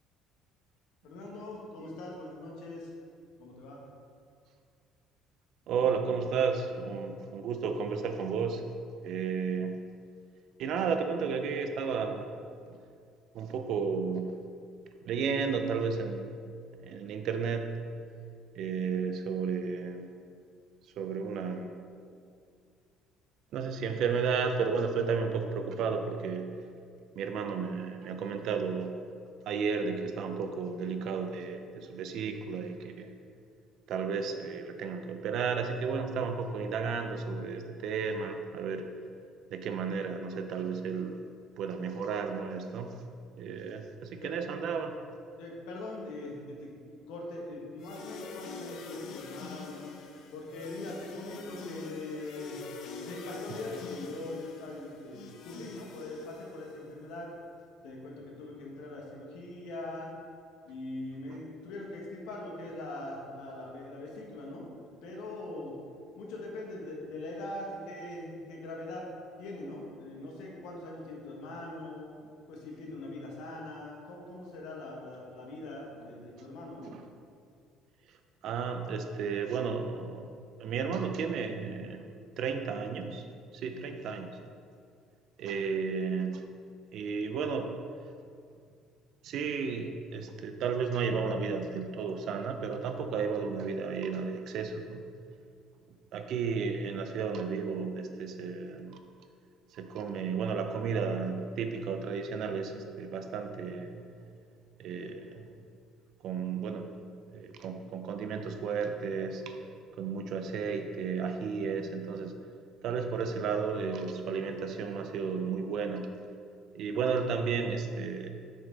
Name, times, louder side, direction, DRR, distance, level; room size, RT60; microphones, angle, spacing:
voice 1, 1.0-2.9 3.4-3.8 44.2-44.3 45.4-49.9 50.3-52.6 53.0-57.3 57.8-60.1 60.7-64.7 65.0-65.8 66.2-69.1 69.4-72.1 72.5-76.9, left 2 dB, 80° left, -2 dB, 1.4 m, -42 dB
voice 2, 5.7-8.7 9.0-9.8 10.6-12.3 13.3-14.3 15.0-16.3 16.8-17.8 18.5-20.1 21.0-21.8 23.5-26.6 27.2-29.0 29.5-33.1 33.9-38.9 39.5-41.2 41.6-43.0 43.4-44.9 76.8-77.1 78.1-78.2 78.4-80.3 80.6-82.0 82.4-83.2 83.5-84.4 85.4-86.4 86.9-87.7 89.2-95.0 96.1-99.0 99.7-104.1 104.8-105.5 106.2-106.9 107.3-109.6 110.0-112.3 112.8-116.1 116.7-118.3, right 5 dB, 55° right, 6 dB, 0.5 m, -33 dB
sound 1, 47.8-56.9, left 4 dB, 55° left, 0.5 m, -45 dB
6.3 x 5.2 x 3.9 m, 2.3 s
cardioid pair, 155°, 0 cm